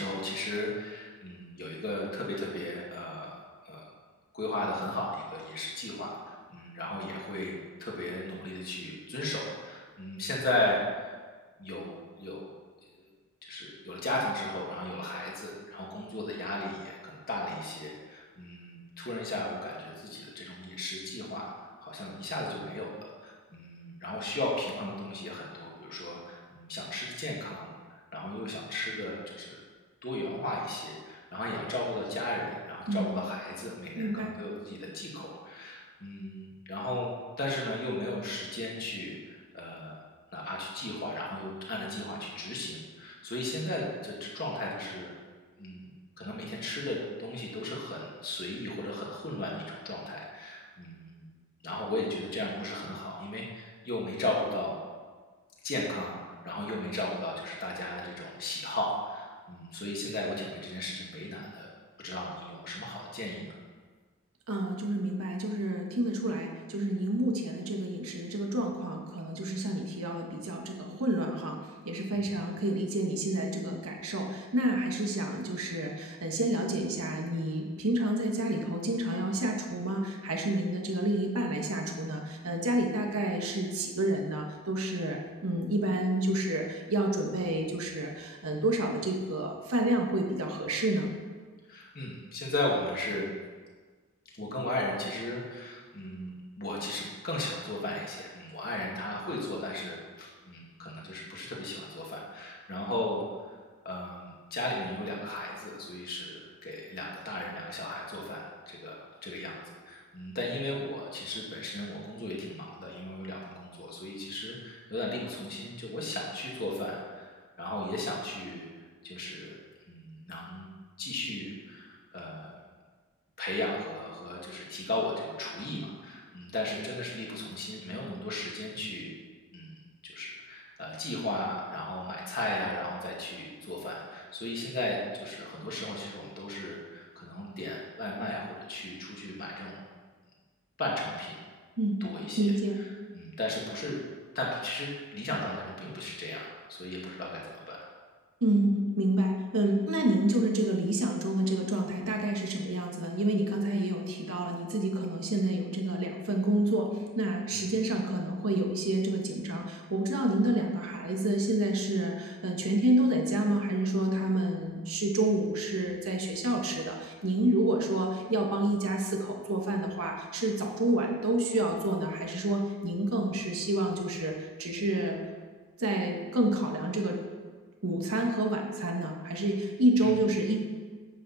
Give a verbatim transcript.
时候，其实嗯有一个特别特别呃呃规划的很好的一个饮食计划，嗯，然后也会特别努力的去遵守。嗯，现在有有就是有了家庭之后，然后有了孩子，然后工作的压力也更大了一些。嗯，突然一下我感觉自己的这种饮食计划好像一下子就没有了。嗯，然后需要平衡的东西也很多，比如说想吃健康，然后又想吃的就是多元化一些，然后也要照顾到家人，然后照顾到孩子，每个人可能都有自己的忌口。嗯，然后但是呢又没有时间去呃哪怕去计划，然后又按照计划去执行，所以现在的这状态就是嗯可能每天吃的东西都是很随意或者很混乱的一种状态。嗯，然后我也觉得这样不是很好，因为又没照顾到健康，然后又没照顾到就是大家的这种喜好。嗯，所以现在我挺为这件事情为难的，不知道你有什么好的建议呢？嗯，就是明白，就是听得出来，就是您目前的这个饮食的这个状况，可能就是像你提到的比较这个混乱哈，也是非常可以理解你现在这个感受。那还是想就是呃先了解一下，你平常在家里头经常要下厨吗？还是您的这个另一半来下厨呢？呃，家里大概是几个人呢？都是嗯，一般就是要准备就是嗯多少的这个饭量会比较合适呢？嗯，现在我们是。我跟我爱人其实，嗯，我其实更喜欢做饭一些。嗯，我爱人她会做，但是，嗯，可能就是不是特别喜欢做饭。然后，呃，家里面有两个孩子，所以是给两个大人、两个小孩做饭，这个这个样子。嗯，但因为我其实本身我工作也挺忙的，因为我有两份工作，所以其实有点力不从心。就我想去做饭，然后也想去，就是嗯，能继续呃培养和。就是提高我这个厨艺嘛，嗯，但是真的是力不从心，没有那么多时间去，嗯，就是呃计划，然后买菜呀、啊，然后再去做饭，所以现在就是很多时候，其实我们都是可能点外卖或者去出去买这种半成品多一些，嗯，嗯，但是不是，但其实理想当中并不是这样，所以也不知道该怎么办。嗯，明白。嗯，那您就是这个理想中的这个状态大概是什么样子呢？因为你刚才也有提到了，你自己可能现在有这个两份工作，那时间上可能会有一些这个紧张。我不知道您的两个孩子现在是呃全天都在家吗？还是说他们是中午是在学校吃的？您如果说要帮一家四口做饭的话，是早中晚都需要做呢，还是说您更是希望就是只是在更考量这个午餐和晚餐呢，还是一周就是一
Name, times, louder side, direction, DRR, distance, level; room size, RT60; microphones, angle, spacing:
voice 1, 0.0-3.9 4.3-11.2 11.6-12.5 12.8-13.1 13.4-29.6 30.0-40.0 40.3-45.1 45.6-51.2 51.6-54.7 55.6-61.7 62.0-63.5 72.1-72.3 91.7-93.3 94.3-103.6 103.8-118.7 119.0-119.5 119.9-120.7 121.0-122.6 123.4-129.1 129.5-139.8 140.8-141.4 142.0-142.9 143.1-144.0 144.3-147.8 157.5-157.7 180.0-180.2, left 1 dB, 45° left, -3 dB, 2.2 m, -36 dB
voice 2, 34.0-34.3 64.5-71.6 71.8-91.1 141.8-142.0 142.4-142.8 148.4-174.3 174.6-175.2 175.8-177.2 177.8-180.6, right 1 dB, 90° right, 1 dB, 1.6 m, -29 dB
11.0 x 8.0 x 4.2 m, 1.4 s
head